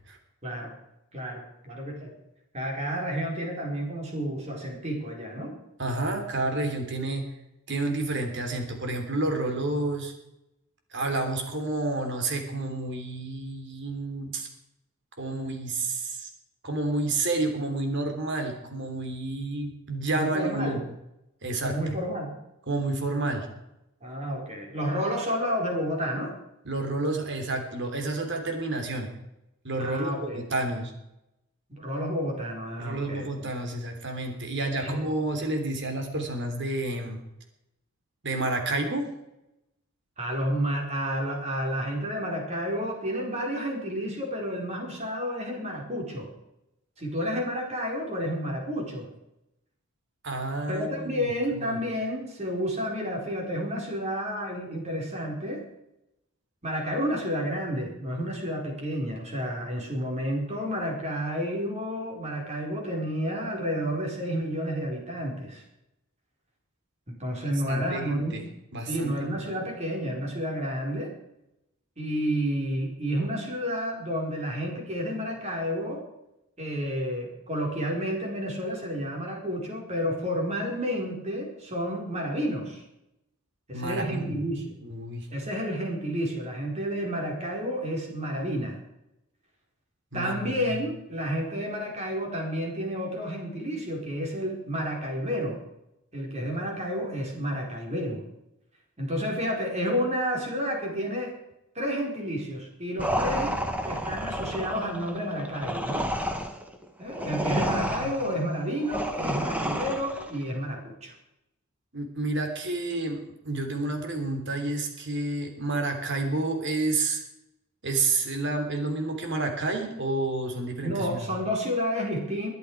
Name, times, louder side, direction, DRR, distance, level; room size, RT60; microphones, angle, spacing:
voice 1, 0.4-0.7 1.1-2.1 2.5-5.5 20.1-20.8 21.6-22.3 24.0-26.3 29.8-30.4 31.7-33.5 34.8-35.1 40.2-46.3 47.0-49.1 50.7-55.6 56.6-65.6 67.1-68.4 68.8-71.1 72.0-76.0 76.6-82.8 83.7-84.7 85.3-88.8 90.1-95.6 96.1-98.2 99.0-101.3 101.7-103.6 103.8-106.1 107.0-111.1 120.8-122.5, equal, 30° right, 0 dB, 4.8 m, -30 dB
voice 2, 5.8-7.2 7.7-10.1 10.9-14.5 15.2-16.3 16.6-20.8 21.4-21.9 22.7-23.5 26.6-29.1 29.6-30.9 32.8-37.2 38.2-39.0 50.2-51.8 67.7-68.5 68.7-69.3 83.7-84.4 84.8-85.3 90.1-90.5 107.9-108.3 111.9-117.2 117.8-121.2, right 2 dB, 60° right, 4 dB, 3.4 m, -30 dB
sound 1, 103.0-110.4, equal, 5° right, 1.6 m, -31 dB
22.5 x 11.0 x 5.0 m, 0.87 s
head